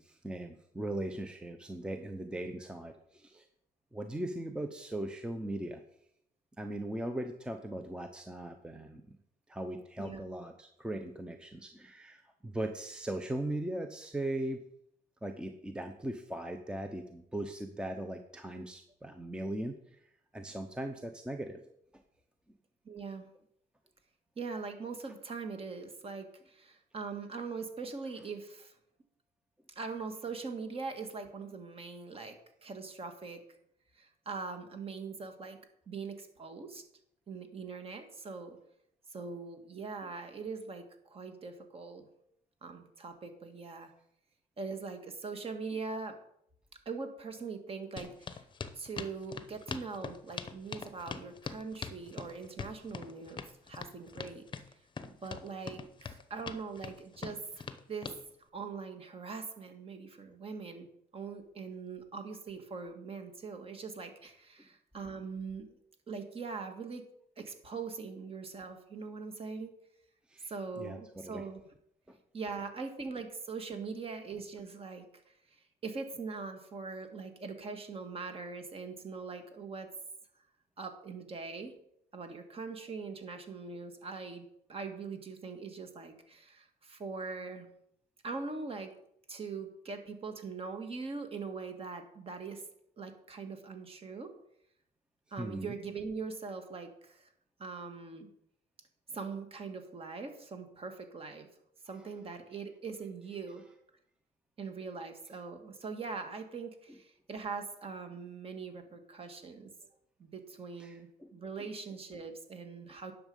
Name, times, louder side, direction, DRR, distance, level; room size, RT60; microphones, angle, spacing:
voice 1, 0.0-3.5 3.9-5.8 6.6-9.2 9.5-14.6 15.2-20.0 20.3-21.6 70.3-70.5 70.8-71.4 95.4-95.7 110.8-111.3 111.6-111.7, right 1 dB, 5° right, 7 dB, 0.8 m, -39 dB
voice 2, 22.8-23.3 24.4-28.7 29.7-33.4 33.9-35.6 35.9-36.8 37.3-38.6 39.1-42.1 42.6-43.9 44.6-46.2 46.8-48.5 48.7-54.4 55.0-58.1 58.5-60.9 61.1-65.7 66.1-67.1 67.4-69.7 70.5-71.6 72.3-79.9 80.8-81.7 82.1-87.7 88.2-89.0 89.3-92.6 93.0-94.3 95.3-97.3 97.6-98.3 99.1-101.5 101.8-103.6 104.6-109.7 110.2-113.1, right 4 dB, 35° right, 7 dB, 1.7 m, -42 dB
sound 1, 48.0-58.2, left 5 dB, 30° left, 0.9 m, -42 dB
10.5 x 6.5 x 5.4 m, 0.72 s
cardioid pair, 110°, 17 cm